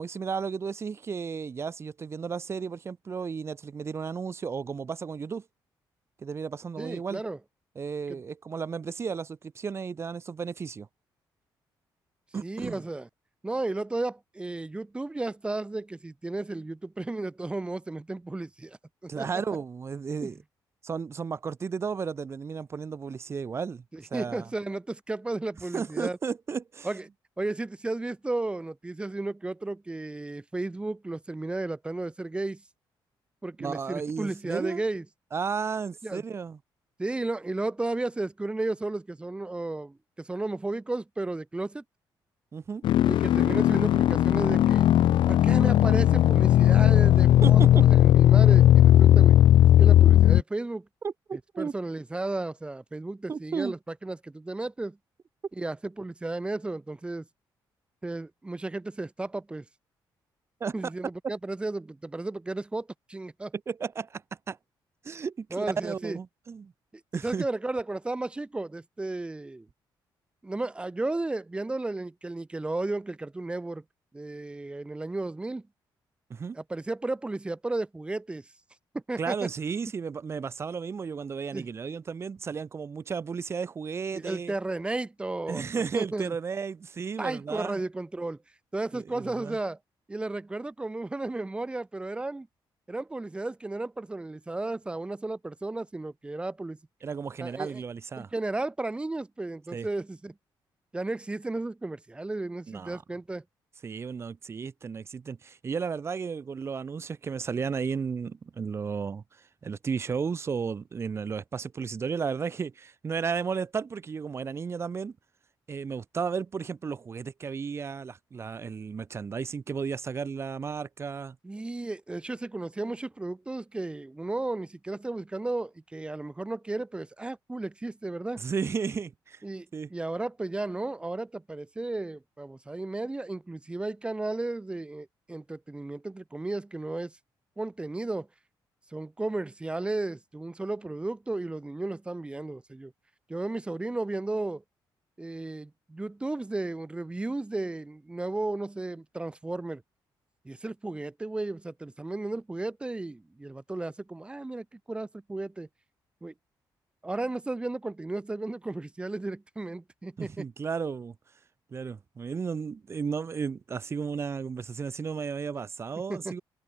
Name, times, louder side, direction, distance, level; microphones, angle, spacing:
voice 1, 0.0-5.4 6.2-7.2 7.7-10.9 12.3-12.8 19.1-20.4 20.8-23.8 24.1-24.5 25.7-26.9 33.6-34.8 35.3-36.6 42.5-42.8 47.4-47.8 51.0-51.7 53.3-53.7 60.6-60.9 63.7-64.6 65.0-66.7 67.1-67.4 76.3-76.6 79.2-84.5 85.5-87.8 88.9-89.6 97.0-98.3 99.7-99.9 102.7-103.0 103.8-115.1 115.7-121.3 128.4-129.4 129.7-129.9 160.2-161.1 161.7-166.4, right 6 dB, 30° right, 3.4 m, -34 dB
voice 2, 6.8-7.4 8.1-8.2 12.4-13.1 13.4-18.8 19.0-19.3 20.2-20.3 23.9-26.2 26.8-27.1 27.4-32.6 33.4-35.0 36.0-36.2 37.0-41.8 43.0-44.9 45.3-49.4 49.8-50.9 51.3-55.0 55.6-57.3 58.0-59.7 60.7-63.5 65.5-66.2 67.2-69.7 70.4-73.8 74.1-75.6 76.5-78.4 78.9-79.4 81.5-81.7 84.1-86.4 87.2-88.4 88.7-89.8 90.1-92.5 92.9-96.8 97.4-97.8 98.2-100.3 100.9-103.4 121.4-128.4 129.4-137.2 137.6-138.3 138.9-142.9 143.3-144.6 145.2-149.8 150.5-155.7 156.2-156.3 157.0-160.4 166.1-166.3, right 2 dB, 10° right, 1.9 m, -34 dB
sound 1, 42.8-50.4, left 12 dB, 75° left, 1.0 m, -18 dB
cardioid pair, 160°, 8 cm